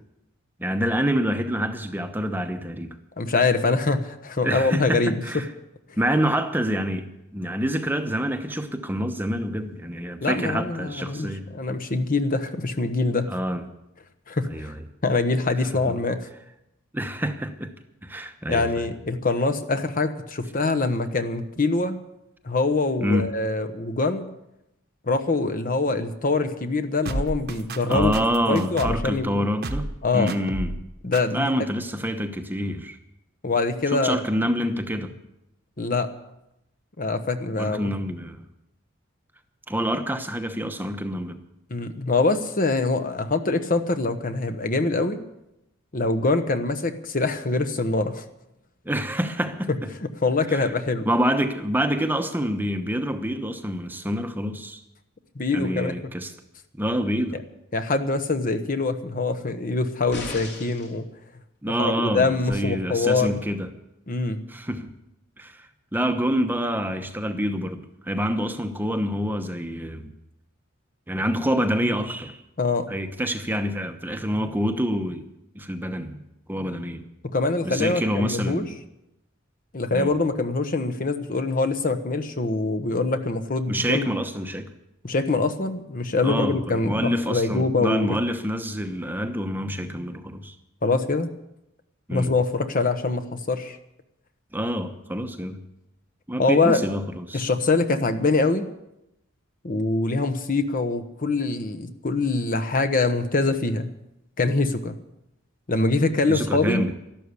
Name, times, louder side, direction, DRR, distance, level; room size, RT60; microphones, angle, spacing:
voice 1, 0.6-3.0 4.4-5.5 6.0-11.5 13.3-13.6 14.4-14.8 15.9-16.0 16.9-17.7 18.0-18.9 23.0-23.3 27.9-29.9 30.1-30.8 31.3-33.0 33.9-35.1 37.6-38.4 39.7-41.4 48.8-49.9 50.5-50.7 51.0-54.8 55.5-56.3 56.8-57.4 61.6-63.7 64.5-64.9 65.4-70.1 71.1-72.4 72.9-75.3 75.5-76.2 76.5-77.1 77.6-78.8 79.9-80.1 83.7-84.7 86.2-90.5 92.1-92.3 94.5-95.6 96.3-97.5 106.3-106.9, equal, 10° right, 7 dB, 0.9 m, -27 dB
voice 2, 3.2-5.2 10.2-13.3 14.3-14.7 15.0-16.2 18.5-22.0 22.4-24.3 25.1-28.1 28.5-29.4 30.0-30.3 31.0-31.5 33.4-34.2 35.8-36.1 37.0-37.8 41.7-45.2 45.9-48.2 49.7-49.8 50.2-51.0 55.3-55.9 57.3-57.4 57.7-61.1 61.8-63.4 64.1-64.4 72.6-72.9 77.2-78.6 79.7-84.1 85.0-88.2 90.8-91.3 92.1-93.8 96.4-96.9 97.3-98.7 99.6-103.9 104.4-105.0 105.7-106.8, left 3 dB, 40° left, 8 dB, 1.0 m, -24 dB
sound 1, 27.1-29.1 29.6-30.0 30.3-30.8 31.1-31.2, right 1 dB, 50° right, 1.1 m, -30 dB
sound 2, 60.1-60.9 62.5-62.6, left 2 dB, 55° left, 3.3 m, -36 dB
13.0 x 12.0 x 8.2 m, 0.88 s
head